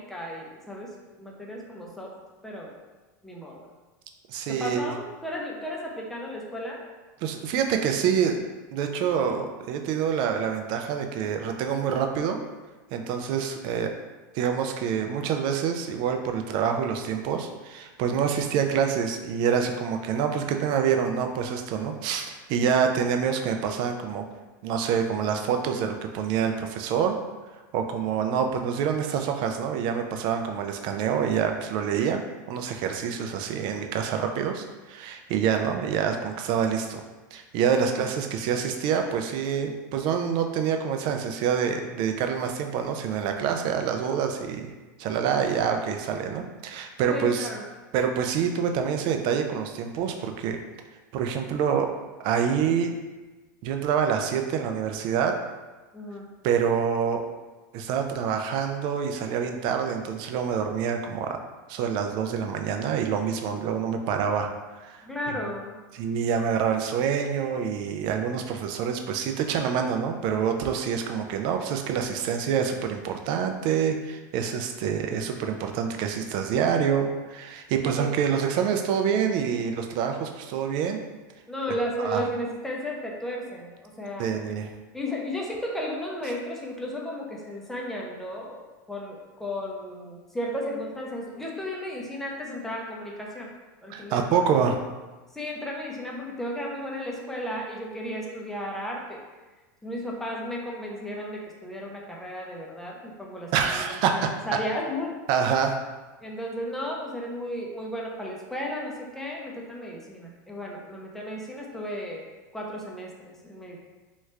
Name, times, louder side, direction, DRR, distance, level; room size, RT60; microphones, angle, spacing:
voice 1, 0.0-2.1 2.4-2.7 3.2-3.7 4.5-6.9 37.8-38.1 47.1-47.6 55.9-56.3 65.0-65.8 77.8-78.2 81.5-84.3 84.9-88.6 88.9-93.5 93.8-94.4 95.3-99.2 99.8-105.1 106.2-112.2 112.5-113.8, equal, 5° left, -2 dB, 0.6 m, -34 dB
voice 2, 4.3-4.9 7.2-8.4 8.7-12.4 12.9-13.9 14.3-24.2 24.6-27.2 27.7-32.2 32.5-37.0 37.3-44.7 45.0-47.5 47.9-50.6 51.1-51.9 52.2-52.9 53.6-55.4 56.4-57.2 57.7-61.4 61.7-64.5 64.8-65.0 65.9-81.0 82.0-82.2 84.2-84.7 93.9-94.8 103.5-104.2 105.3-105.8, right 7 dB, 55° right, 5 dB, 0.4 m, -26 dB
3.0 x 2.4 x 3.2 m, 1.2 s
supercardioid pair, 120°, 10 cm